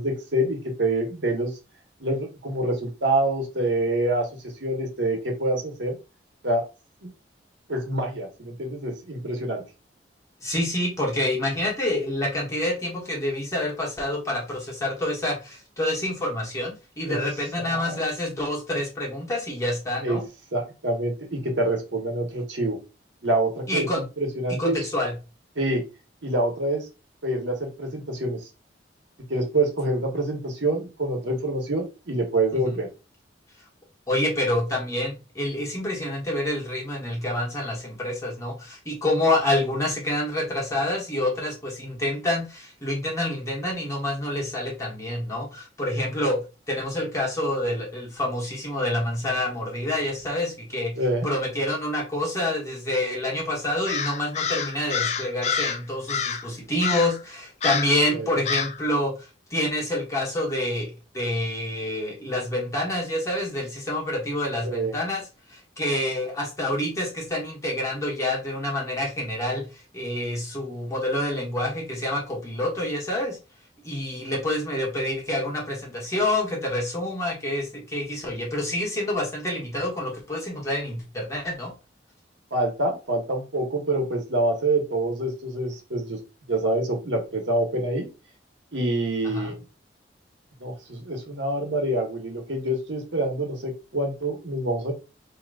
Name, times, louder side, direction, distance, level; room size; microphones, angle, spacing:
voice 1, 0.0-1.6 2.0-6.0 6.4-6.6 7.0-7.1 7.7-9.6 17.1-17.2 17.6-18.1 20.0-20.2 20.5-22.8 23.2-24.9 25.6-25.8 26.2-26.9 27.2-28.5 29.3-32.9 51.0-51.3 58.1-58.3 64.6-64.9 82.5-86.2 86.5-88.1 88.7-89.6 90.6-94.9, right 1 dB, 80° right, 1.3 m, -26 dB
voice 2, 10.4-20.2 23.7-24.0 24.5-25.1 32.5-32.8 34.1-46.4 46.7-51.0 51.2-73.4 73.8-81.7 89.2-89.5, left 1 dB, 15° left, 1.3 m, -27 dB
Crow, 53.9-55.8 56.1-56.5 56.8-57.2 57.6-58.0 58.5-58.8, left 7 dB, 40° left, 0.4 m, -27 dB
4.9 x 2.9 x 2.4 m
head